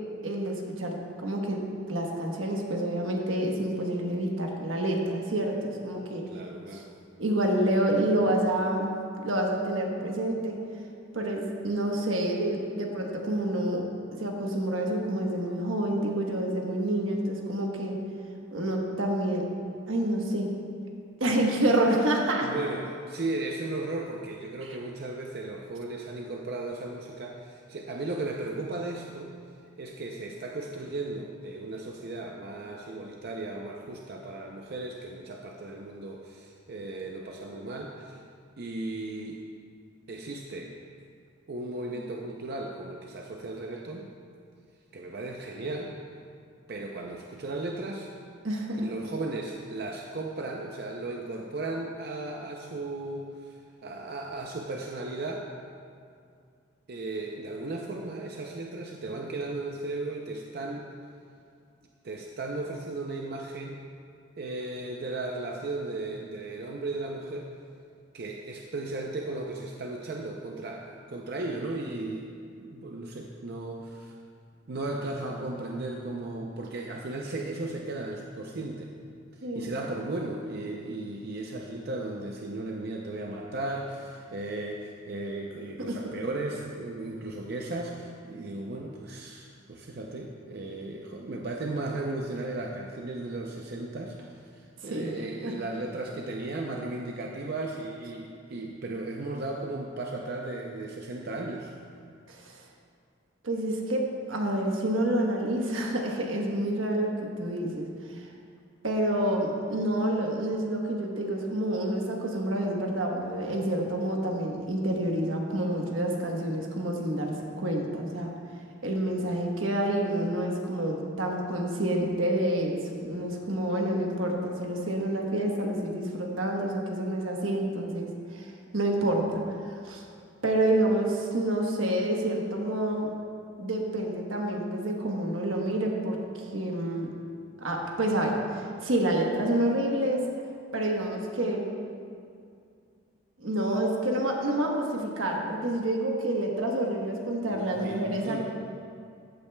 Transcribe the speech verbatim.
el escuchar como que las canciones, pues obviamente es imposible evitar la letra, ¿cierto? Es como que Claro, claro. igual lo, lo vas a, lo vas a tener presente, pero es, no sé, de pronto como uno se acostumbró a eso como desde muy joven, digo yo, desde muy niño, entonces como que uno también, ay, no sé, ay, qué horror. Bueno, sí, es un horror porque yo creo que muchas veces los jóvenes han incorporado esa música. Sí, a mí lo que me preocupa de esto es que se está construyendo eh, una sociedad más igualitaria, más justa para las mujeres, que en muchas partes del mundo eh, lo pasa muy mal, y existe un movimiento cultural con el que se asocia el reggaetón, que me parece genial, pero cuando escucho las letras, los jóvenes las compran, o sea, lo incorporan a, a su, a, a su personalidad. Eh, de alguna forma esas letras se te van quedando en el cerebro y te están, te están ofreciendo una imagen eh, de la relación de- del hombre y de la mujer que es precisamente con lo que se está luchando contra, contra ello, ¿no? Y pues, no sé, no, no alcanzo a comprender cómo, porque al final se- eso se queda en el subconsciente y se Sí. da por bueno. Y, y, y esa cita donde señores, mira, te voy a matar, eh, eh, cosas peores, eh, incluso que esas, y digo, bueno, pues, pues fíjate, eh, jo, me parecen más revolucionarias las canciones de los sesentas, Sí. eh, las letras que tenían, más reivindicativas, y, y- y- pero hemos dado como un paso atrás de, de sesenta años. Pues es que, a ver, si uno lo analiza, es muy raro lo que tú dices. Pero no, lo- es lo que yo te digo, es como uno está acostumbrado, es verdad, uno en cierto modo también interioriza como muchas de las canciones como sin darse cuenta, o sea, el mensaje que da ahí uno no es como tan consciente de eso, no es como, bueno, no importa, solo estoy en una fiesta, lo estoy disfrutando, sé que eso no es así, entonces no importa. Pero digamos, no sé, de cierto modo depende también pues de cómo uno lo mire, porque, mm, ah, pues a ver, sí, las letras son horribles, pero digamos que no, es que no, va- no me va a justificar, porque si yo digo que letras horribles contra las Sí, mujeres, al- dime.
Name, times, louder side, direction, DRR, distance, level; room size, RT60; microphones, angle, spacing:
voice 1, 0.2-1.6 1.9-6.2 6.7-6.8 7.2-8.9 9.2-10.6 11.1-13.8 14.1-17.9 18.5-19.4 19.9-20.5 21.2-22.5 48.4-48.9 79.4-79.7 85.8-86.0 94.9-95.6 102.3-102.6 103.4-104.0 104.3-107.1 107.4-107.9 108.1-108.2 108.8-118.3 118.8-128.1 128.3-129.4 129.7-130.0 130.4-133.1 133.6-136.2 136.5-137.1 137.6-140.2 140.7-141.6 143.4-148.4, right 1 dB, 80° right, 0 dB, 1.2 m, -28 dB
voice 2, 6.3-6.9 21.3-21.4 22.4-29.3 29.8-38.2 38.6-39.4 40.1-40.7 41.5-44.1 44.9-45.9 46.7-48.1 48.8-55.4 56.9-60.9 62.0-63.8 64.4-67.5 68.1-74.1 74.7-78.9 79.3-101.7 147.5-148.4, right 2 dB, 55° right, 0 dB, 0.6 m, -36 dB
14.5 x 8.6 x 2.3 m, 2.3 s
head